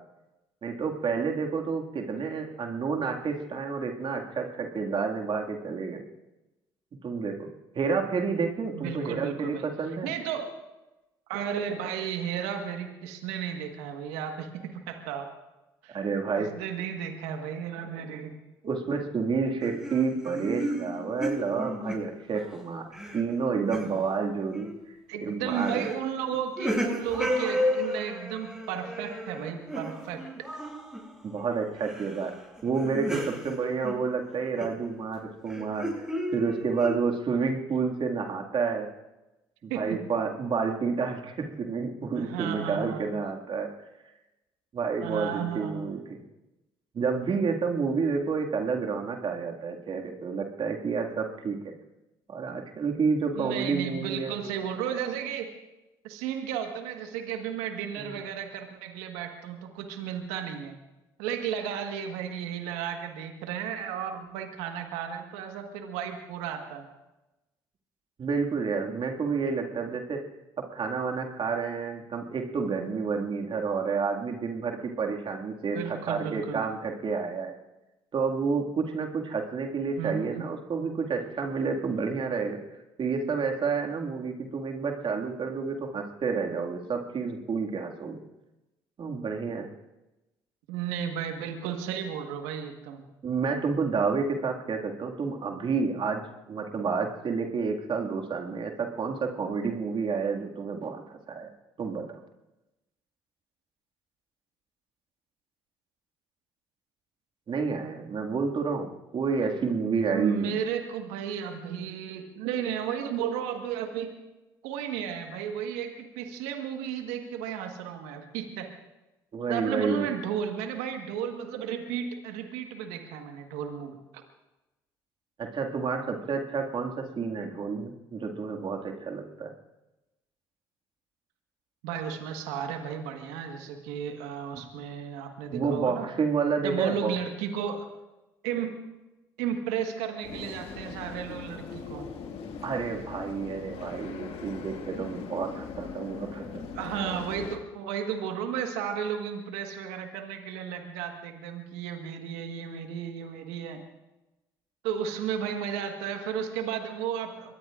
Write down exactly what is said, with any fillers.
नहीं तो पहले देखो तो कितने अननोन आर्टिस्ट आए और इतना अच्छा अच्छा किरदार निभा के चले गए। तुम देखो, हेरा फेरी देखे हो? तुमको बिल्कुल हेरा बिल्कुल फेरी बिल्कुल। पसंद है? नहीं तो, अरे भाई हेरा फेरी किसने नहीं देखा है भाई, आप ही बताओ। अरे भाई, किसने नहीं देखा है भाई हेरा फेरी। उसमें सुनील शेट्टी, परेश रावल और भाई अक्षय कुमार, तीनों एकदम बवाल जोड़ी। ये एकदम मार भाई, उन लोगों की उन लोगों की एक्टिंग ना एकदम परफेक्ट है भाई, परफेक्ट। बहुत अच्छा किरदार। वो मेरे को सबसे बढ़िया वो लगता है, ये राजू मार उसको मार। फिर उसके बाद वो स्विमिंग पूल से नहाता है, भाई बा, बाल्टी डाल के स्विमिंग पूल से हाँ हाँ निकाल के हाँ नहाता है। भाई बहुत हाँ अच्छी हाँ। मूवी थी। जब भी ये सब मूवी देखो एक अलग रौनक आ जाता है चेहरे पे, लगता है कि यार सब ठीक है। और आजकल की जो नहीं कॉमेडी नहीं, मूवी है। बिल्कुल सही बोल रहे हो। जैसे कि सीन क्या होता है ना, जैसे कि अभी मैं डिनर हम्म, वगैरह करने के लिए बैठता हूँ तो कुछ मिलता नहीं है, लाइक लगा लिए भाई, यही लगा के देख रहे हैं और भाई खाना खा रहे हैं, तो ऐसा फिर वाइब पूरा आता है। बिल्कुल यार, मेरे को भी यही लगता है। जैसे अब खाना वाना खा रहे हैं कम, एक तो गर्मी वर्मी इधर हो रहा है, आदमी दिन भर की परेशानी से थक बिल्कुल हार के बिल्कुल। काम करके आया है। तो अब वो कुछ ना कुछ हंसने के लिए हम्म चाहिए हम्म। ना, उसको भी कुछ अच्छा मिले तो बढ़िया रहेगा। तो ये सब ऐसा है ना मूवी की, तुम एक बार चालू कर दोगे तो हंसते रह जाओगे, सब चीज भूल के हंसोगे। तो बढ़िया है। नहीं भाई, बिल्कुल सही बोल रहे हो भाई, एकदम। मैं तुमको दावे के साथ कह सकता हूँ, तुम अभी आज मतलब आज से लेके एक साल दो साल में ऐसा कौन सा कॉमेडी मूवी आया है जो तुम्हें बहुत हंसाया है? तुम बताओ। नहीं आया है, मैं बोल तो रहा हूँ कोई ऐसी मूवी आई नहीं। मेरे को भाई अभी, नहीं नहीं, वही तो बोल रहा हूँ, अभी अभी कोई नहीं आया भाई। वही है कि पिछले मूवी ही देख के भाई हंस रहा हूँ मैं अभी। तो वही आपने बोला वही। ना ढोल, मैंने भाई ढोल मतलब रिपीट रिपीट में देखा है मैंने ढोल मूवी। अच्छा, तुम्हारा सबसे अच्छा कौन सा सीन है ढोल में जो तुम्हें बहुत अच्छा लगता है? भाई उसमें सारे भाई बढ़िया है, जैसे कि अ, उसमें आपने वो देखा होगा ना, बॉक्सिंग वाला जब देखा वो है, लोग बॉक्स? लड़की को इम, इम्प्रेस करने के लिए जाते हैं सारे लोग लड़की को। अरे भाई, अरे भाई, वो सीन देख के तो मैं बहुत हंसा था, बहुत हंसा था। हाँ वही तो, वही तो बोल रहा हूँ मैं, सारे लोग इम्प्रेस वगैरह करने के लिए लग जाते हैं एकदम कि ये मेरी है, ये मेरी है, ये मेरी है। तो उसमें भाई मजा आता है। फिर उसके बाद वो आप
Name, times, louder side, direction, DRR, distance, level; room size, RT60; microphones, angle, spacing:
voice 1, 0.6-6.0 7.0-7.5 7.7-10.1 15.9-16.5 18.6-22.9 23.1-24.9 25.2-25.8 31.2-32.3 32.6-35.9 36.3-38.9 39.6-43.7 44.7-46.2 46.9-51.7 52.3-54.5 58.0-58.1 68.2-70.2 70.6-77.6 78.1-88.2 89.0-89.7 93.2-96.2 96.5-101.5 101.8-102.2 107.5-110.6 119.3-120.1 125.4-129.5 134.5-134.6 135.5-137.1 142.6-146.6, right 5 dB, 45° right, 3 dB, 2.1 m, -30 dB
voice 2, 8.7-9.7 10.0-10.5 11.3-15.3 15.8-16.0 16.4-18.3 25.1-30.5 39.7-40.0 42.2-43.1 45.0-45.9 53.3-55.5 56.0-60.7 61.2-66.9 75.7-76.6 80.0-80.4 90.7-93.0 110.1-114.1 114.6-118.7 119.5-124.2 131.8-136.1 136.6-137.9 138.4-138.7 139.4-142.1 146.7-153.8 154.8-157.5, right 8 dB, 75° right, 5 dB, 1.5 m, -34 dB
Mix Pain Men Hospita Mix, 19.6-22.6 22.9-24.1 24.5-24.9 25.5-25.9 26.3-31.4 31.8-32.2 32.6-34.8 35.5-37.0, equal, 5° right, 7.1 m, -33 dB
sound 1, 140.2-147.6, left 5 dB, 60° left, 2.0 m, -40 dB
23.5 x 19.5 x 2.5 m, 1.0 s
hypercardioid pair, 55°, 11 cm